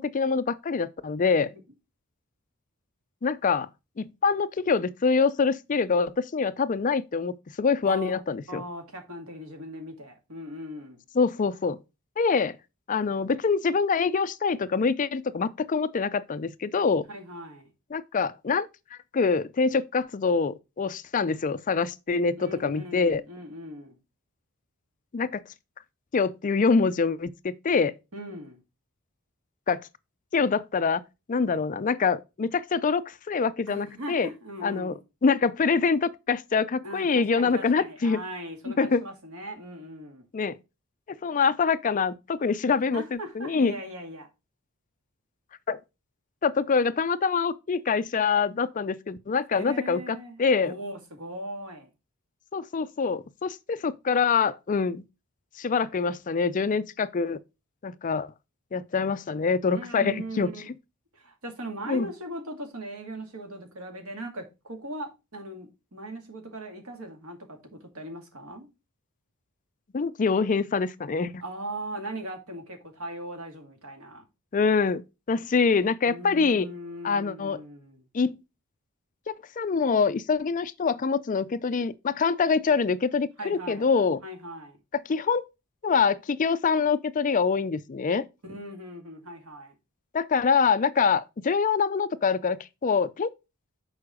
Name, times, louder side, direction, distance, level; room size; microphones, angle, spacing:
voice 1, 0.0-1.5 3.2-3.7 4.0-8.6 11.1-11.8 12.2-12.6 12.9-17.0 17.9-18.7 19.1-23.2 25.1-25.4 26.1-27.9 29.7-29.9 30.3-31.0 31.3-34.3 34.6-34.9 35.2-38.2 38.7-39.0 40.3-40.6 41.1-43.8 45.7-45.8 46.4-50.7 52.5-55.0 55.6-57.4 57.8-58.3 58.7-60.5 61.9-62.1 69.9-71.3 74.5-75.0 75.3-76.7 77.0-77.6 78.1-78.3 79.3-84.2 84.9-85.4 85.8-88.2 90.1-93.3, left 5 dB, 35° left, 0.4 m, -25 dB
voice 2, 8.5-11.0 17.1-17.7 22.4-24.0 28.1-28.6 33.7-35.0 36.8-40.3 42.7-44.3 49.5-51.9 59.7-60.7 61.1-68.7 71.4-74.2 76.1-78.0 83.4-83.9 84.2-84.8 88.4-89.7, right 1 dB, 80° right, 2.1 m, -39 dB
6.4 x 4.7 x 4.9 m
head